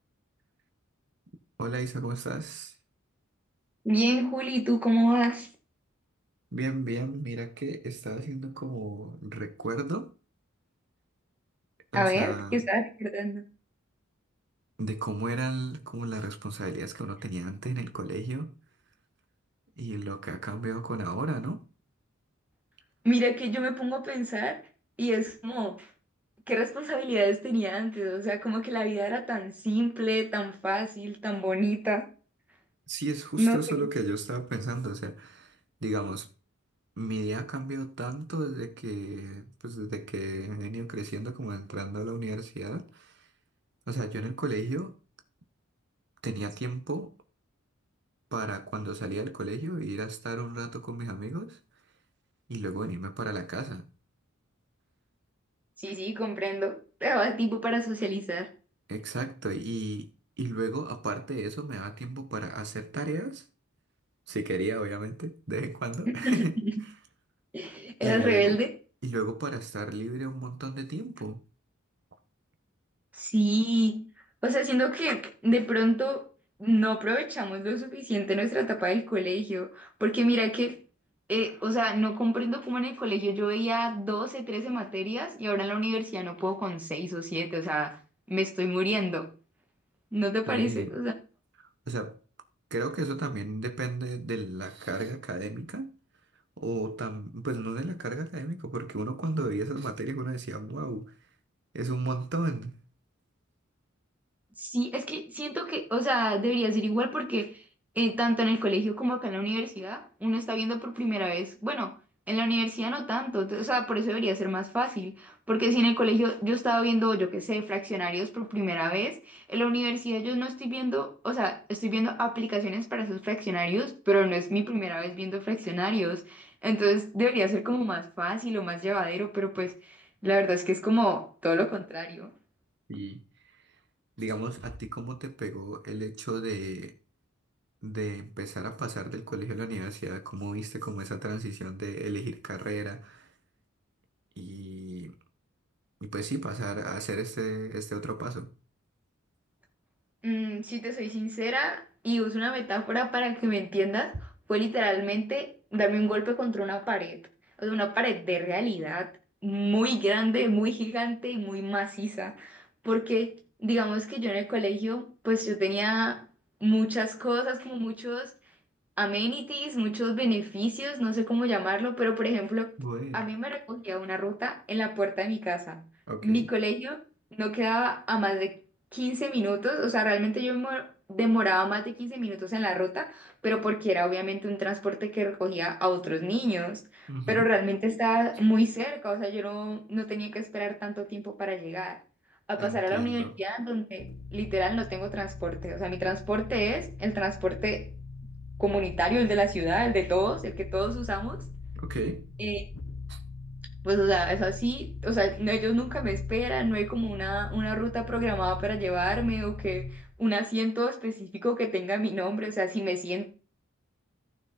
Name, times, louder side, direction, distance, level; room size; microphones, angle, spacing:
voice 1, 1.6-2.7 6.5-10.1 11.9-12.6 14.8-18.5 19.8-21.6 32.9-35.5 35.8-36.3 37.0-43.1 43.9-44.9 46.2-47.1 48.3-51.6 52.5-53.9 58.9-60.1 60.4-63.4 64.3-66.5 68.0-68.6 69.0-71.4 90.5-91.0 91.9-92.2 92.7-95.9 96.6-101.1 101.7-102.8 132.9-133.3 134.2-136.9 137.8-143.3 144.4-145.1 146.0-148.5 172.8-173.2 176.1-176.5 187.1-187.5 192.6-193.3 201.8-202.2 203.1-203.2, right 2 dB, 60° right, 1.3 m, -34 dB
voice 2, 3.9-5.5 11.9-13.5 23.0-24.6 25.0-25.9 26.5-32.1 33.4-33.6 55.8-58.5 66.1-66.8 67.5-68.7 73.1-74.1 74.4-76.3 76.6-80.8 81.3-88.0 88.3-89.3 90.1-91.1 104.6-107.6 108.0-111.9 112.3-130.0 130.2-132.3 150.2-154.2 154.5-157.2 157.6-159.1 159.4-166.3 166.6-168.3 169.0-172.7 173.1-175.8 176.2-177.0 177.3-178.6 178.9-192.0 192.5-194.0 194.3-197.9 198.6-201.4 202.4-202.6 203.8-213.3, right 1 dB, 10° right, 1.8 m, -28 dB
sound 1, 194.0-210.1, left 4 dB, 90° left, 0.8 m, -39 dB
14.5 x 6.3 x 4.5 m
head